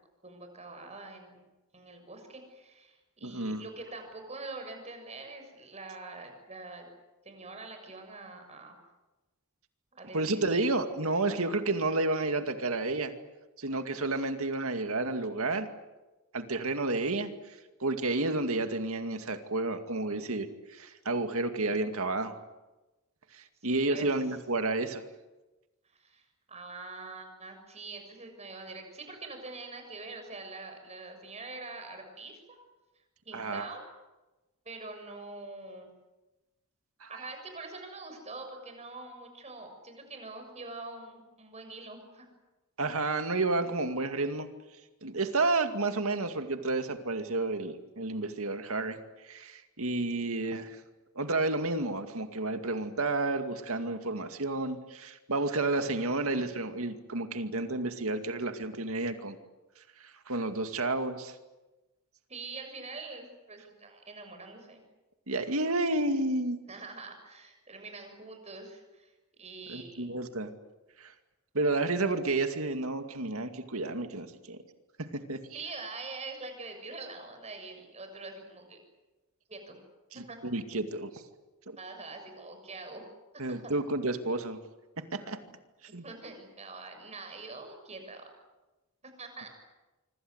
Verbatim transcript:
rumbo a Cabada en, en el bosque. Y Ujú. lo que tampoco logré entender es la, la señora a la que iban a, a, a Por eso te desvivir. digo, no, es que yo creo que no la iban a ir a atacar a ella, sino que solamente iban a llegar al lugar, al terreno de ella, porque ahí es donde ya tenían esa cueva, como ese agujero que ya habían cavado. Y Sí, ellos iban a ir a pues. jugar a eso. Ah, sí, entonces no iban directo. Sí, porque no tenían nada que ver. O sea, la, la señora era artista, pintaba, Ajá. pero no. Ajá, es que por eso no me gustó, porque no mucho. Siento que no llevaba un, un buen hilo. Ajá, no llevaban como un buen ritmo. Estaba más o menos porque otra vez apareció el, el investigador Harry. Y otra vez lo mismo, como que va a preguntar, buscando información, va a buscar a la señora y, les pregun- y como que intenta investigar qué relación tiene ella con, con los dos chavos. Sí, al final resultan enamorándose. Y ahí, ¡ay! Terminan juntos. Así Y está. Pero da risa porque ella así de, no, que mira, hay que cuidarme, que no sé qué. sí, vaya, es la que le tira la onda y el otro así como que quieto. Uy, quieto. Ajá, así como, ¿qué hago? Eh, Tú con tu esposo. Cabal, nada, yo quieta. Va.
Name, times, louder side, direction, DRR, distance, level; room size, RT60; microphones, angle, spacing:
voice 1, 0.2-1.5 1.7-6.9 7.3-8.8 9.9-10.6 23.6-24.2 25.8-32.6 33.3-33.9 34.7-35.9 37.1-42.3 62.3-64.8 66.7-69.1 69.4-70.1 75.5-78.8 79.5-79.8 80.1-80.4 81.8-83.0 83.3-83.7 86.0-88.2 89.0-89.5, right 3 dB, 30° right, 5 dB, 6.8 m, -44 dB
voice 2, 3.2-3.6 10.1-13.1 13.6-15.7 16.3-17.3 17.8-22.3 23.3-25.0 33.3-33.7 37.0-37.2 42.8-44.5 45.0-49.0 49.2-50.8 51.2-59.4 60.3-61.4 65.3-66.6 69.7-70.5 71.0-71.1 71.5-74.6 75.1-75.6 80.1-81.1 81.7-81.8 83.4-84.6 85.1-85.4 85.9-86.0, right 2 dB, 70° right, 7 dB, 2.3 m, -31 dB
26.0 x 25.5 x 8.1 m, 1.1 s
head